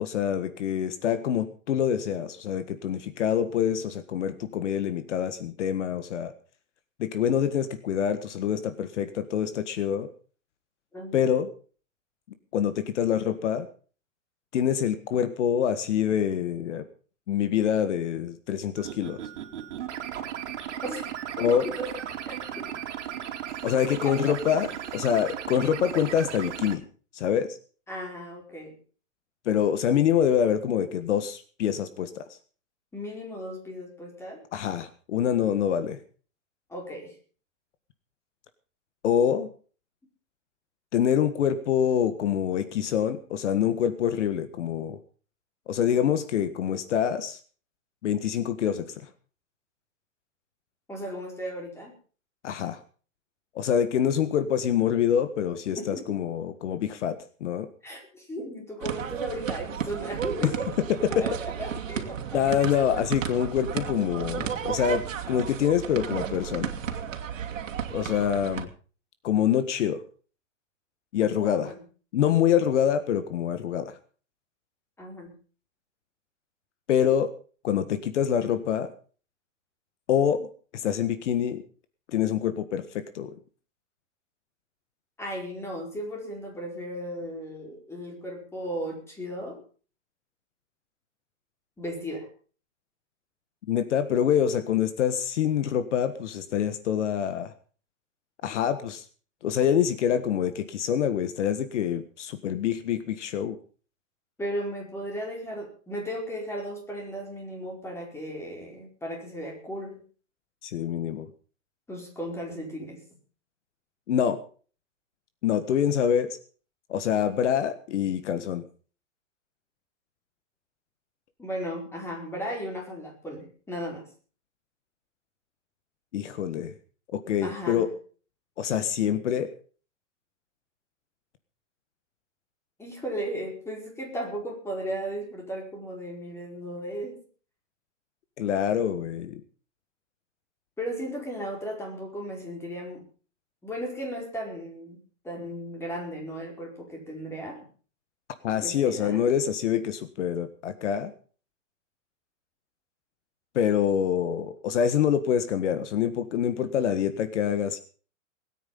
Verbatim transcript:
O sea, de que está como tú lo deseas, o sea, de que tonificado puedes, o sea, comer tu comida ilimitada sin tema, o sea, de que, bueno, no te tienes que cuidar, tu salud está perfecta, todo está chido, pero cuando te quitas la ropa, tienes el cuerpo así de eh, mi vida de trescientos kilos. O, o sea, de que con ropa, o sea, con ropa cuenta hasta bikini, ¿sabes? Ah, ok. Pero, o sea, mínimo debe de haber como de que dos piezas puestas. Mínimo dos piezas puestas. Ajá, una no, no vale. Ok. O tener un cuerpo como equisón, o sea, no un cuerpo horrible, como, o sea, digamos que como estás, veinticinco kilos extra. O sea, como estoy ahorita. Ajá. O sea, de que no es un cuerpo así mórbido, pero sí estás como, como big fat, ¿no? Y tú como estoy ahorita. No, no, no, así como un cuerpo como, o sea, como el que tienes, pero como persona. O sea, como no chido y arrugada. No muy arrugada, pero como arrugada. Ajá. Pero cuando te quitas la ropa o estás en bikini, tienes un cuerpo perfecto, güey. Ay, no, cien por ciento prefiero el, el cuerpo chido vestida. Neta, pero güey, o sea, cuando estás sin ropa, pues estarías toda. Ajá, pues. O sea, ya ni siquiera como de que quizona, güey. Estarías de que super big, big, big show. Pero me podría dejar, me tengo que dejar dos prendas mínimo para que, para que se vea cool. Sí, mínimo. Pues con calcetines. No, no, tú bien sabes. O sea, bra y calzón. Bueno, ajá, bra y una falda, ponle, nada más. Híjole. Ok, Ajá. pero, o sea, siempre. Híjole, pues es que tampoco podría disfrutar como de mi desnudez. Claro, güey. Pero siento que en la otra tampoco me sentiría. Bueno, es que no es tan, tan grande, ¿no? El cuerpo que tendría Ajá, sí, o sea, no vestida. eres así de que súper acá, pero, o sea, eso no lo puedes cambiar. O sea, no impo- no importa la dieta que hagas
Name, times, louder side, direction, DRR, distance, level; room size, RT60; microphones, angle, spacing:
voice 1, 0.0-6.3 7.0-10.1 11.1-11.5 12.5-13.7 14.5-16.9 17.3-19.2 21.4-21.7 23.6-26.8 27.1-27.6 29.5-32.2 34.5-36.0 39.0-39.5 40.9-45.0 45.7-47.4 48.0-49.1 52.4-52.8 53.6-57.7 61.0-61.3 62.3-66.7 67.9-68.7 69.2-70.0 71.1-71.7 72.1-74.0 76.9-77.3 77.6-78.9 80.1-80.5 80.7-81.6 82.1-83.3 93.7-97.5 98.4-99.0 99.4-103.6 110.6-111.3 114.1-114.4 115.4-116.4 116.9-118.6 126.1-126.7 127.1-127.9 128.6-129.5 138.4-139.4 148.4-151.1 153.6-157.8, left 9 dB, 65° left, 11 dB, 1.6 m, -26 dB
voice 2, 10.9-11.3 20.8-21.0 21.4-21.9 22.3-22.7 24.0-24.3 27.9-28.8 32.9-34.4 36.7-37.1 50.9-51.9 55.9-56.2 57.8-60.7 61.1-61.3 61.6-62.4 71.4-71.8 75.0-75.3 85.2-89.6 91.8-92.3 104.4-110.0 111.9-113.0 121.4-124.0 127.4-127.9 132.8-137.2 140.8-143.0 143.6-145.0 145.2-147.6 148.6-149.2, equal, 5° left, 1 dB, 4.8 m, -35 dB
sound 1, 18.8-26.8, right 10 dB, 65° right, 3.0 m, -36 dB
sound 2, 58.8-68.7, right 8 dB, 80° right, 2.6 m, -33 dB
20.5 x 9.5 x 5.7 m, 0.40 s
hypercardioid pair, 150°, 38 cm